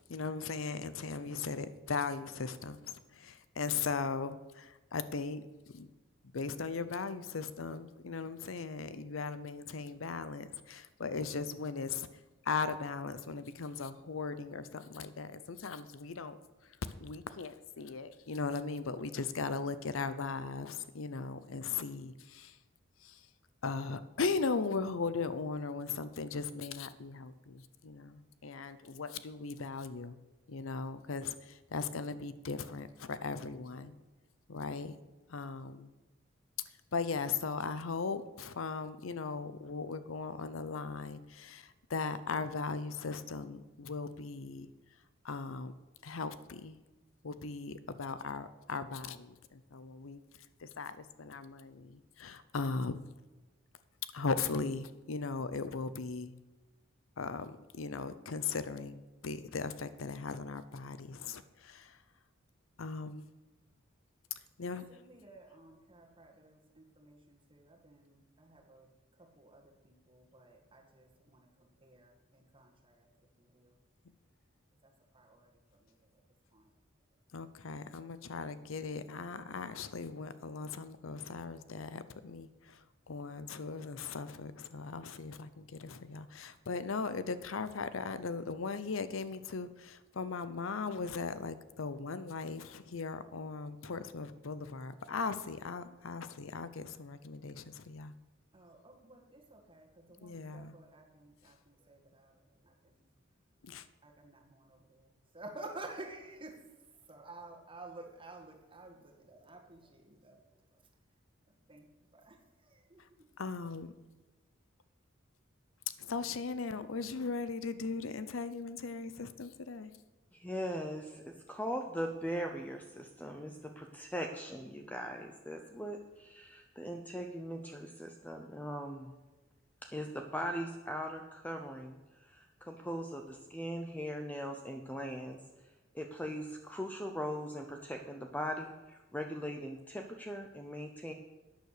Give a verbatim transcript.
You know what I'm saying? And Tam, you said it, value systems. And so I think based on your value systems, you know what I'm saying, you got to maintain balance. But it's just when it's out of balance, when it becomes a hoarding or something like that. And sometimes we don't, we can't see it, you know what I mean? But we just got to look at our lives, you know, and see, uh, you know, when we're holding on or when something just may not be healthy, you know? And what do we value, you know? Because that's going to be different for everyone, right? Um, but yeah, so I hope from, you know, what we're going on the line that our value system will be um, healthy, will be about our, our values. And so when we decide to spend our money, um, hopefully, you know, it will be, um, you know, considering the, the effect that it has on our bodies. Um, now, okay, I'm gonna try to get it. I actually went a long time ago. Cyrus' dad put me on to it was in Suffolk, so I'll see if I can get it for y'all. But no, the chiropractor, I, the, the one he had gave me to for my mom was at like the One Life here on Portsmouth Boulevard. But I'll see. I'll I'll see. I'll get some recommendations for y'all. Oh, oh well, it's okay because the one yeah. I can I can say that I I can I'm not going over there. So. I'll, I'll look, I'll look, I'll look it up. I appreciate you though. Thank you. Bye. Um, so Shannon, was you ready to do the integumentary system today? Yes, it's called the barrier system. It's the protection, you guys. That's what the integumentary system um, is. The body's outer covering composed of the skin, hair, nails, and glands. It plays crucial roles in protecting the body, regulating temperature, and maintaining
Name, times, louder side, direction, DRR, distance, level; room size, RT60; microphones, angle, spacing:
voice 1, 0.1-5.5 5.7-5.9 6.3-12.1 12.4-16.4 17.0-22.6 23.0-23.2 23.6-30.2 30.5-33.9 34.5-35.0 35.3-35.9 36.9-44.7 45.2-45.7 46.0-46.8 47.2-50.2 50.6-53.1 54.1-56.3 57.2-62.0 62.8-63.3 64.6-64.8 77.3-98.1 100.2-100.8 103.6-103.9 113.0-113.1 113.4-113.9 116.0-119.9, left 4 dB, 75° left, 13 dB, 0.7 m, -38 dB
voice 2, 64.6-73.1 73.4-73.8 74.8-76.1 76.5-76.7 98.5-103.1 104.0-110.9 111.5-113.3, right 2 dB, 25° right, 1 dB, 2.0 m, -53 dB
voice 3, 120.3-129.1 129.9-135.4 135.9-141.1, equal, 10° left, 3 dB, 0.7 m, -40 dB
11.0 x 9.5 x 6.7 m, 1.2 s
head